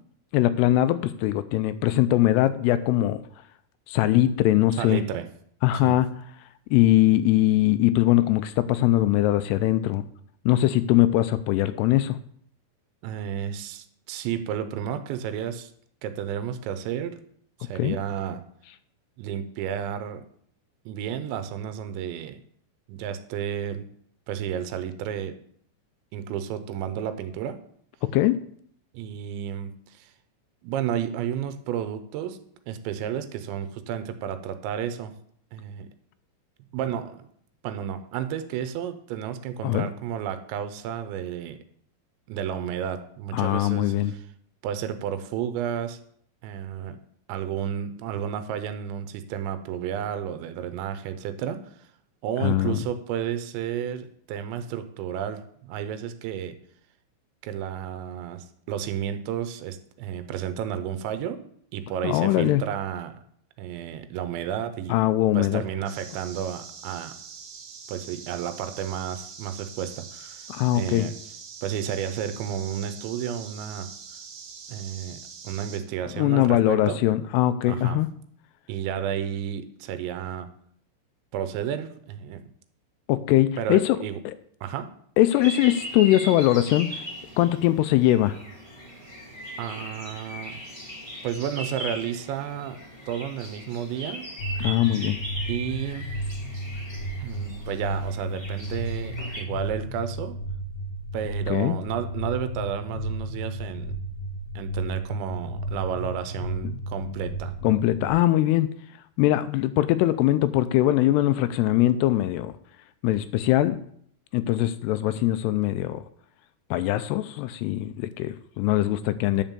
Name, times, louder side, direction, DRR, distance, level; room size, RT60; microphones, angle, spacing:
voice 1, 0.3-3.2 3.9-5.0 5.6-6.1 6.7-10.0 10.5-12.2 17.8-18.0 28.0-28.4 39.6-39.9 43.3-44.1 52.4-52.8 62.0-62.6 64.9-65.6 70.5-71.1 76.1-78.1 83.1-84.0 85.2-87.0 87.4-88.4 94.6-95.2 101.5-101.8 106.6-106.7 107.6-108.8 109.2-112.5 113.0-113.8 114.3-116.0 116.7-119.4, left 14 dB, 85° left, 13 dB, 2.5 m, -21 dB
voice 2, 4.8-5.3 5.8-5.9 13.0-15.7 16.0-17.2 17.6-18.4 19.2-20.2 20.9-22.4 22.9-23.9 24.3-25.4 26.1-27.6 28.9-30.1 30.6-32.4 32.7-35.2 35.5-35.9 36.7-37.2 37.6-41.6 42.3-44.2 44.6-46.0 46.4-47.0 47.3-51.6 52.2-56.6 57.4-61.4 61.7-63.2 63.6-64.9 65.3-67.1 67.9-70.5 70.7-71.1 71.6-73.9 74.7-77.0 77.7-78.0 78.7-80.5 81.3-82.5 83.6-84.2 84.6-84.9 89.6-90.6 91.2-92.8 93.1-94.2 95.5-96.1 97.2-100.4 101.1-104.0 104.6-107.5, right 9 dB, 85° right, 10 dB, 3.1 m, -32 dB
sound 1, 65.9-75.8, right 6 dB, 55° right, 2.7 m, -44 dB
sound 2, 85.3-99.4, equal, 15° left, 1.1 m, -39 dB
sound 3, 94.4-108.1, right 1 dB, 45° left, 1.3 m, -33 dB
10.0 x 5.4 x 7.4 m, 0.63 s
omnidirectional pair, 5.0 m